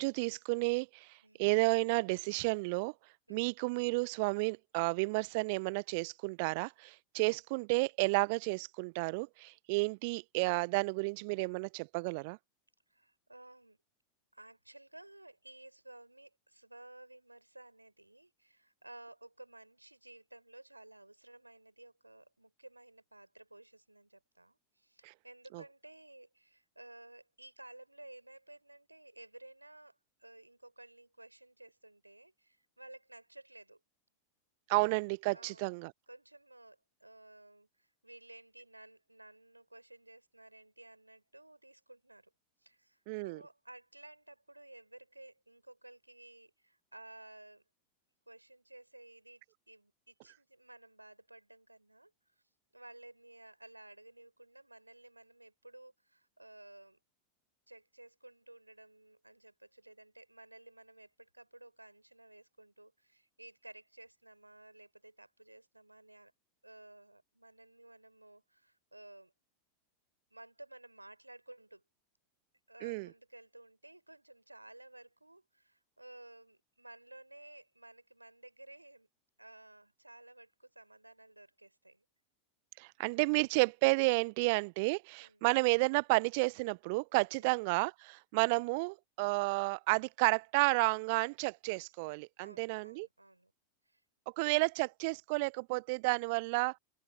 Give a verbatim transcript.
First తీసుకునే ఏదైనా డెసిషన్‌లో మీకు మీరు స్వమి ఆహ్, విమర్శనేమన్నా చేసుకుంటారా? చేసుకుంటే ఎలాగా చేసుకుంటారు? ఏంటి ఆహ్, దాని గురించి మీరేమన్నా చెప్పగలరా? ఆహ్, యాక్చువల్‌గా ఈ స్వమి స్వవిమర్శ అనేది ఆహ్, ఒక మనిషి జీవితంలో చాలా అవసరమైనది. ఒక ముఖ్యమైన పాత్ర పోషిస్తుందని చెప్తా. ఓహ్! ఎందుకంటే ఆహ్, ఈ కాలంలో ఏమైపోయిందంటే ఎవరైనా ఆహ్, ఇంకొకళ్ళని క్వెషన్ చేస్తుంటే వాళ్ళకి నచ్చట్లేదు. అవునండి. కొంచెం ఖచ్చితంగా. కొంచెం ఆహ్, వీళ్ళేంటి నన్ నన్ను క్వెషన్ చేస్తున్నారేంటి అన్నట్టు తీసుకుంటున్నారు. సో, హ్మ్. అట్లాంటప్పుడు ఎవరికి ఇంకొకళ్ళకి ఆహ్, క్వెషన్ చేసే ఇది ఇవ్ ఇచ్చి మనం బాధపడడం కన్నా, వాళ్ళని అలా అడగనివ్వకుండా మనల్ని మనం ఎప్పుడూ ఆహ్, చెక్ చేసుకుంటూ ఉండడం అని చెప్పొచ్చు. లేదంటే మనల్ని మనం ఎప్పటికప్పుడు ఒక అంచనా వేసుకుంటూ, ఇది కరెక్ట్ చేస్తున్నామా? లేకపోతే తప్పు చేస్తున్నామా? అని ఆహ్, మనల్ని మనము ఆహ్, మనతో మనం మాట్లాడుకుంటూ ఆహ్, హ్మ్. ముందుకెళ్తూ ఉంటే కొంచెం చాలా వరకు ఆహ్, మనలోనే మనకి మన దగ్గరే ఆహ్, చాలా వరకు సమాధానాలు దొరికేస్తాయి. అంటే మీరు చెప్పేది ఏంటి అంటే, మనం ఏదన్నా పని చేసినప్పుడు ఖచ్చితంగా మనము ఆహ్, అది కరెక్టా? రాంగా? అని చెక్ చేసుకోవాలి. అంతేనా అవును. అండి? అవును. ఒకవేళ చెక్ చేసుకోలేకపోతే దానివల్ల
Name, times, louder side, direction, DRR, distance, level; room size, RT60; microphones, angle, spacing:
voice 1, 0.0-2.9 3.3-12.4 25.0-25.1 25.5-25.6 34.7-35.9 43.1-43.4 72.8-73.1 82.8-93.1 94.4-96.8, right 28 dB, 45° right, 1.0 m, -31 dB
voice 2, 12.9-13.8 14.3-33.8 35.3-42.3 42.6-47.6 48.3-52.1 52.7-57.0 57.7-66.3 66.6-69.3 70.3-71.8 72.7-79.1 79.4-82.0 85.2-85.4 87.3-87.6 92.4-93.5 93.8-94.0, right 1 dB, 85° right, 4.6 m, -55 dB
open air
figure-of-eight pair, 90°, 0 cm